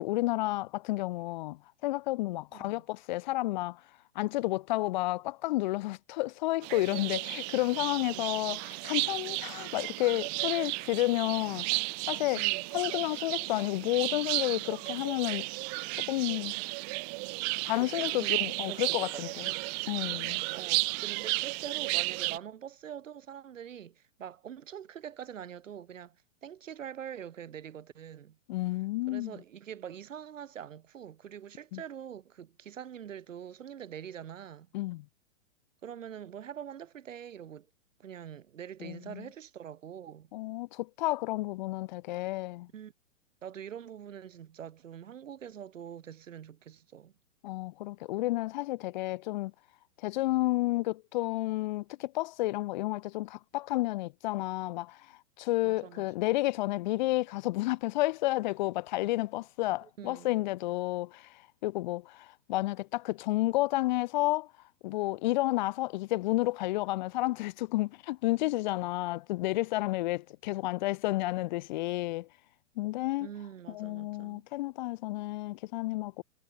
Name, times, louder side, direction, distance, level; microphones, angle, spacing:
voice 1, 0.0-3.8 4.2-11.6 12.1-12.4 12.7-15.5 16.1-16.5 17.6-19.4 19.9-20.4 28.5-29.3 31.7-31.8 34.7-35.0 38.8-39.2 40.3-42.7 47.4-49.5 50.0-55.0 55.4-61.3 61.6-64.5 64.8-72.3 72.8-73.3 73.7-76.2, left 18 dB, 35° left, 0.6 m, -31 dB
voice 2, 2.5-2.8 8.1-8.3 12.3-12.7 17.8-18.4 18.7-18.8 19.1-19.7 20.3-26.2 26.4-28.4 29.1-34.7 35.8-37.7 38.0-40.3 42.7-42.9 43.4-47.1 55.6-56.0 59.8-60.4 73.2-74.4, right 9 dB, 75° right, 2.0 m, -44 dB
sound 1, 6.6-22.4, right 33 dB, 35° right, 1.1 m, -33 dB
hypercardioid pair, 130°, 38 cm